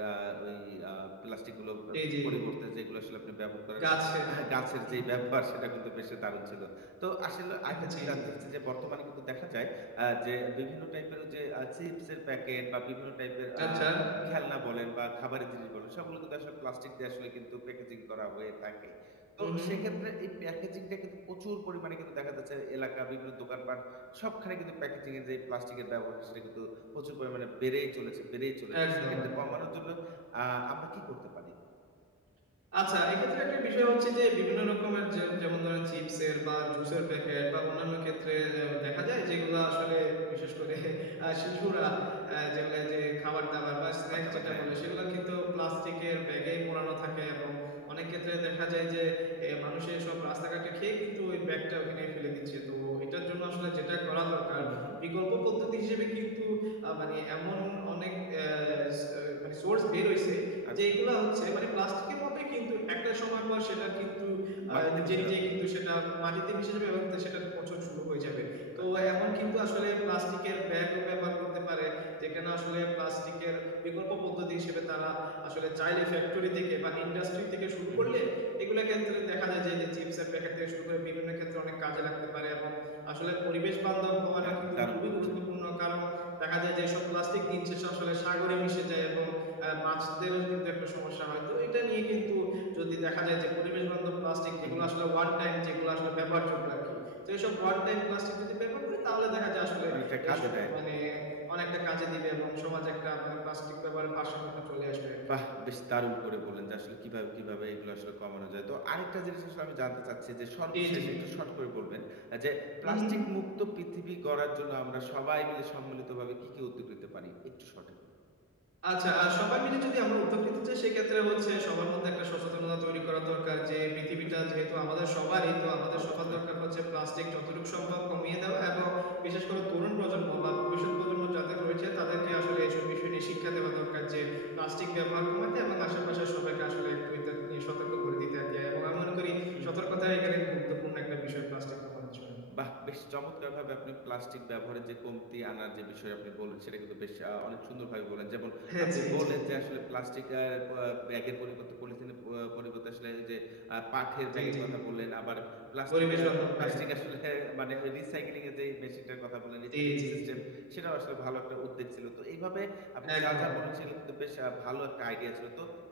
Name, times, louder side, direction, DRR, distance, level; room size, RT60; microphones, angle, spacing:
voice 1, 0.0-2.0 2.2-3.9 4.3-13.9 14.3-18.9 19.4-23.8 24.1-26.7 26.9-28.8 29.1-31.5 44.2-44.7 54.6-55.0 60.6-61.0 64.6-65.5 68.8-68.9 69.2-69.4 77.9-78.1 84.4-85.2 94.6-95.0 99.9-100.7 105.3-117.3 117.6-118.0 125.9-126.4 132.2-132.4 139.5-139.8 142.5-155.4 155.7-165.7, right 2 dB, 50° right, 5 dB, 1.0 m, -38 dB
voice 2, 1.9-2.3 3.8-4.3 8.0-8.2 13.6-14.0 19.4-19.8 28.7-29.2 32.7-47.6 47.9-54.6 55.0-82.8 83.0-86.1 86.4-89.3 89.6-97.0 97.3-99.9 100.2-101.2 101.5-105.2 110.7-111.1 112.8-113.1 118.8-142.4 148.7-149.4 154.3-154.7 155.9-156.7 159.7-160.2 163.0-163.5, right 1 dB, 80° right, -7 dB, 4.0 m, -33 dB
Wind instrument woodwind instrument, 130.3-139.2, equal, 35° left, 0.6 m, -38 dB
14.0 x 12.5 x 4.3 m, 2.4 s
head